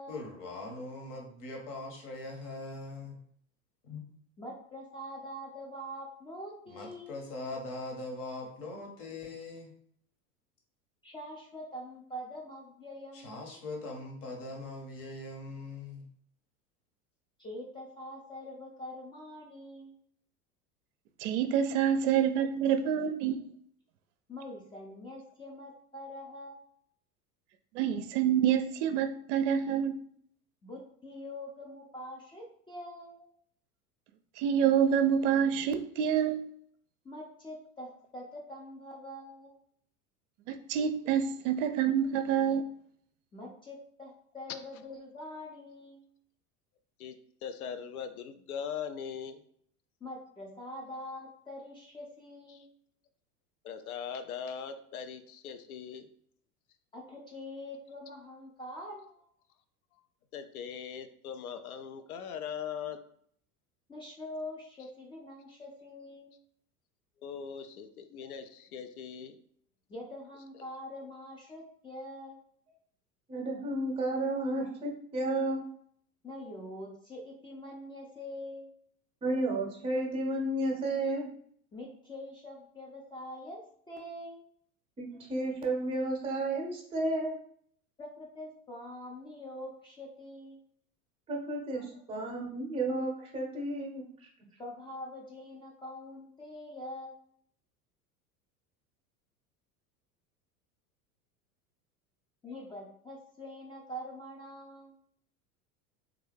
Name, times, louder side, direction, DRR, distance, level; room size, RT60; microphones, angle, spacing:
voice 1, 0.1-3.2 3.8-4.0 6.7-9.7 13.1-16.1, left 2 dB, 45° left, 1 dB, 1.2 m, -41 dB
voice 2, 4.4-7.2 11.0-13.3 17.4-19.9 24.3-26.5 30.6-33.3 37.0-39.6 43.3-46.0 50.0-52.7 56.9-59.3 63.9-66.3 69.9-72.4 76.2-78.7 81.7-83.6 83.9-84.4 88.0-90.6 91.7-92.2 94.6-97.2 102.4-104.9, left 1 dB, 10° left, -3 dB, 0.3 m, -44 dB
voice 3, 21.2-23.4 27.7-29.9 34.4-36.4 40.5-42.6, right 8 dB, 55° right, 9 dB, 0.5 m, -27 dB
voice 4, 47.0-49.4 52.5-52.7 53.6-56.1 59.9-60.0 60.3-63.0 67.2-69.4 70.3-70.7, left 7 dB, 70° left, 9 dB, 0.5 m, -41 dB
voice 5, 73.3-75.7 79.2-81.3 85.0-87.4 91.3-94.3, right 2 dB, 10° right, 0 dB, 0.7 m, -32 dB
3.4 x 2.4 x 3.3 m, 0.63 s
figure-of-eight pair, 80°, 46 cm